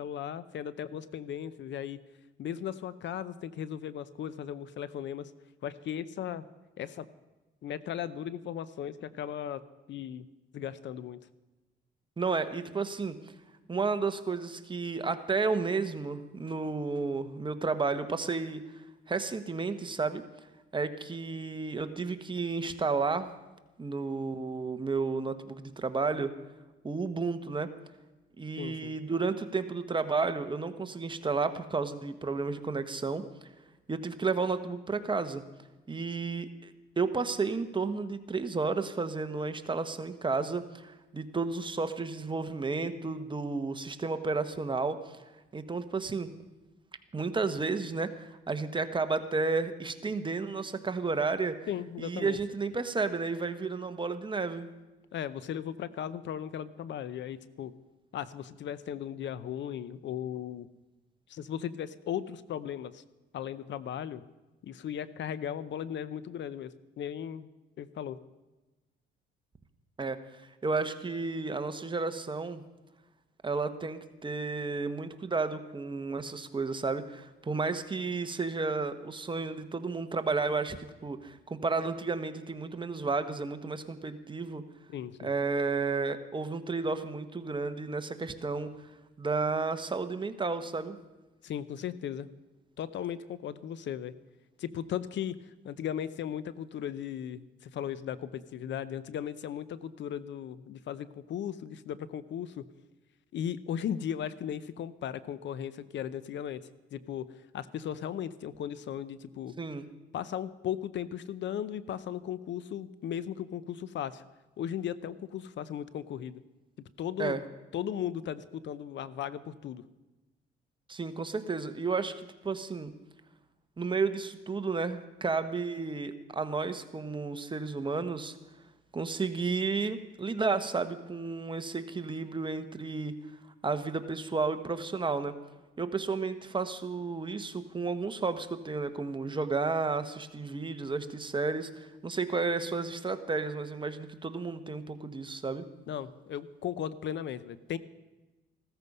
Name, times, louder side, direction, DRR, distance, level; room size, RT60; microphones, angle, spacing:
voice 1, 0.0-2.0 2.4-5.3 5.6-6.4 6.8-7.1 7.6-9.6 9.9-10.3 10.5-11.2 28.6-28.9 51.7-52.4 55.1-57.7 58.1-60.7 61.3-63.0 63.3-64.2 64.6-67.5 67.8-68.2 84.9-85.3 91.4-92.3 92.8-94.1 94.6-95.4 95.6-102.7 103.3-106.6 106.9-107.3 107.5-109.5 110.1-114.2 114.6-116.4 117.0-117.4 117.7-119.8 145.9-147.8, left 9 dB, 65° left, 16 dB, 0.7 m, -37 dB
voice 2, 12.2-13.2 13.7-18.8 19.1-20.2 20.7-23.3 23.8-26.3 26.8-27.7 28.4-33.2 33.9-35.4 35.9-45.2 45.5-46.3 47.1-51.7 52.0-54.7 70.0-70.2 70.6-72.6 73.4-84.6 85.2-88.7 89.2-91.0 109.6-109.9 117.2-117.4 120.9-122.9 123.8-128.4 128.9-133.1 133.6-135.3 135.8-145.6, right 4 dB, 25° right, 9 dB, 1.2 m, -32 dB
15.5 x 14.0 x 5.4 m, 1.1 s
cardioid pair, 90°, 20 cm